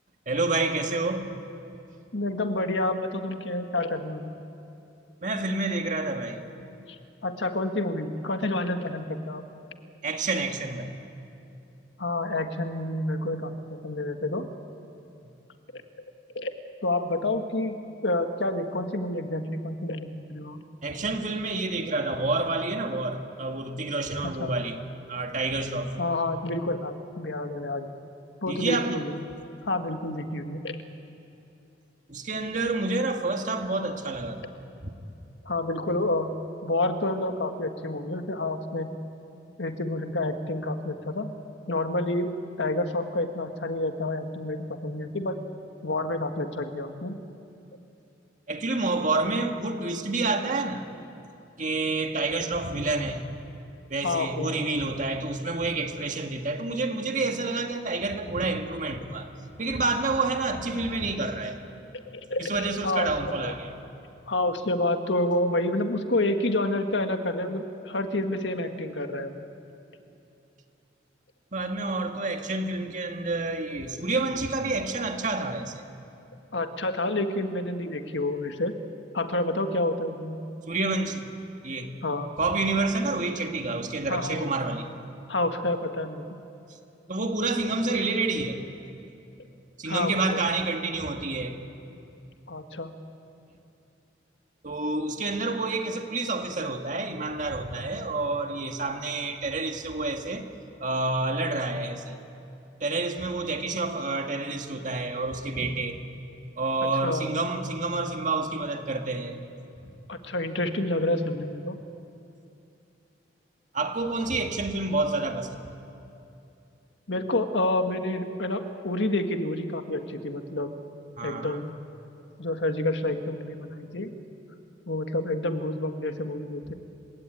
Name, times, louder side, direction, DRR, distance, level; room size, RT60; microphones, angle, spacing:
voice 1, 0.3-1.4 5.2-6.4 10.0-10.9 20.8-24.8 25.1-25.9 28.5-29.1 32.1-34.5 34.8-34.9 48.5-50.8 51.6-53.5 53.9-59.3 59.6-61.6 62.4-63.7 71.5-75.8 80.7-81.3 81.6-82.0 82.4-84.9 87.1-88.6 89.8-91.6 94.6-100.5 100.8-102.2 102.8-106.0 106.6-109.4 109.8-109.9 113.7-115.6 121.2-121.6, right 3 dB, 45° right, 4 dB, 1.9 m, -28 dB
voice 2, 2.1-4.3 6.9-9.5 12.0-13.5 13.8-14.4 15.7-15.8 16.3-16.5 16.8-17.8 18.0-20.6 24.4-24.5 26.0-27.9 28.4-29.2 29.6-30.8 35.4-36.3 36.6-38.9 39.6-41.3 41.7-42.3 42.6-45.4 45.8-47.2 54.0-54.6 62.1-62.5 62.8-63.5 64.3-69.5 76.5-78.8 79.1-80.4 82.0-82.3 84.1-84.5 85.3-86.4 89.9-90.4 92.5-92.9 107.0-107.3 110.1-111.8 117.1-120.7 121.2-121.8 122.4-124.1 124.9-126.7, left 2 dB, 90° left, 6 dB, 1.7 m, -29 dB
29.0 x 17.5 x 9.2 m, 2.7 s
head